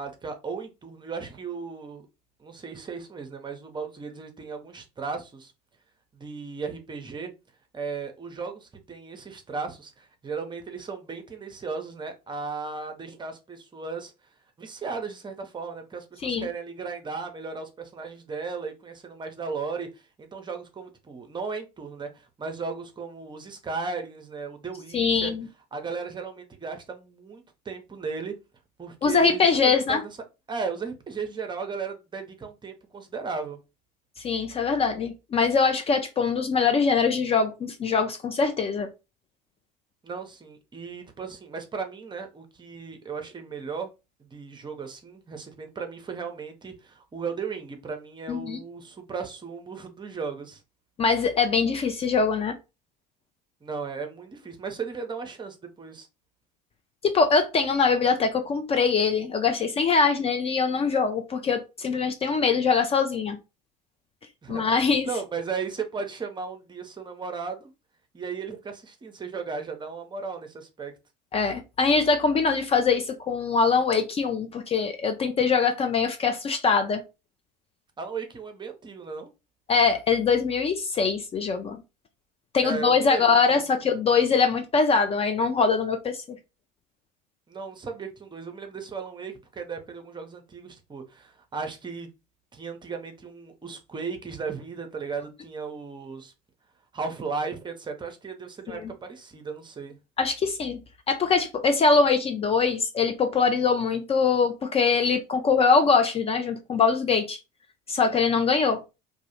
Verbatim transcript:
ou em turno. Eu acho que o... Não sei se é isso mesmo, né? Mas o Baldur's Gate ele tem alguns traços de R P G. É, os jogos que têm esses traços, geralmente eles são bem tendenciosos, né? A deixar as pessoas viciadas de certa forma, né? Porque as pessoas Sim. querem ali grindar, melhorar os personagens dela e conhecendo mais da lore. Então jogos como, tipo, não é em turno, né? Mas jogos como os Skyrims, né? O The Witcher, Sim. a galera geralmente gasta muito tempo nele. Os R P Gs, né? Dessa... É, os R P Gs em geral a galera dedica um tempo considerável. Sim, isso é verdade. Mas eu acho que é, tipo, um dos melhores gêneros de jogos, de jogos com certeza. Não, sim. E, tipo assim, mas pra mim, né, o que eu achei melhor de jogo assim, recentemente, pra mim foi realmente o Elden Ring. Pra mim é uhum. o suprassumo dos jogos. Mas é bem difícil esse jogo, né? Não, é, é muito difícil. Mas você devia dar uma chance depois. Tipo, eu tenho na biblioteca, eu comprei ele. Eu gastei cem reais nele e eu não jogo, porque eu simplesmente tenho medo de jogar sozinha. Mas... Não, mas aí você pode chamar um dia seu namorado e aí ele fica assistindo você jogar, já dá uma moral nesse aspecto. É, a gente já combinou de fazer isso com Alan Wake um, porque eu tentei jogar também, eu fiquei assustada. Alan Wake um é bem antigo, não é não? É, é de dois mil e seis o jogo. Tem o dois é, agora, só que o dois ele é muito pesado, aí não roda no meu P C. Não, não sabia que tinha um dois. Eu me lembro desse Alan Wake, porque é da época de alguns jogos antigos, tipo, acho que tinha antigamente um, os Quakes da vida, tá ligado? Tinha os Half-Life, etcétera. Acho que deve ser de uma época parecida, não sei. Acho que sim. É porque, tipo, esse Alan Wake dois, ele popularizou muito porque ele concorreu ao G O T Y, né? Junto com o Baldur's Gate. Só que ele não ganhou.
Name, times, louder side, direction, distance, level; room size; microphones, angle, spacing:
voice 1, 0.0-2.1 2.4-5.5 6.1-7.3 7.7-14.1 14.6-25.3 25.7-28.3 28.8-30.0 30.5-33.6 40.0-43.9 44.2-50.6 53.6-56.1 64.4-67.7 68.1-70.9 78.0-79.3 82.6-83.6 87.5-92.1 92.5-96.3 96.9-100.0 108.0-108.3, right 5 dB, 20° right, 0.6 m, -36 dB
voice 2, 24.9-25.5 29.0-30.0 34.2-38.9 48.3-48.6 51.0-52.5 57.0-63.4 64.5-65.1 71.3-77.0 79.7-81.8 82.5-86.4 98.7-98.9 100.2-100.8 101.1-107.4 107.9-108.8, left 5 dB, 30° left, 0.4 m, -23 dB
2.3 x 2.1 x 2.8 m
hypercardioid pair, 75°, 21 cm